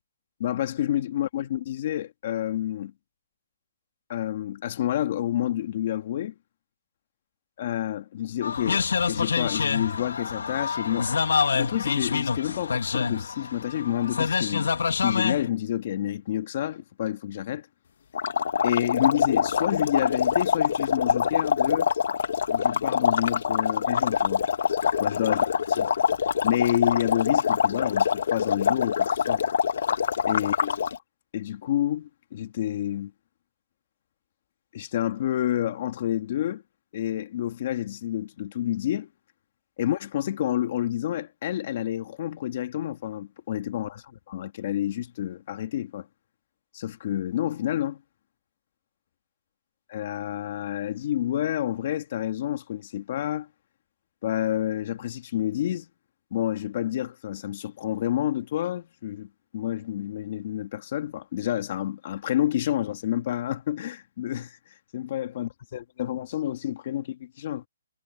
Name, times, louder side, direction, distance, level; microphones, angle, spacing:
voice 1, 0.4-2.9 4.1-6.3 7.6-14.7 15.0-17.7 18.6-21.9 22.5-24.5 25.0-25.9 26.4-29.4 30.3-30.8 31.3-33.1 34.7-36.6 36.9-39.1 39.8-44.0 44.3-46.1 46.7-48.0 49.9-53.5 54.2-55.9 56.3-64.6 64.9-67.6, left 12 dB, 40° left, 2.2 m, -29 dB
sound 1, 8.4-15.5, left 5 dB, 85° left, 2.9 m, -27 dB
sound 2, 18.1-31.0, left 7 dB, 55° left, 1.7 m, -24 dB
hypercardioid pair, 170°, 0 cm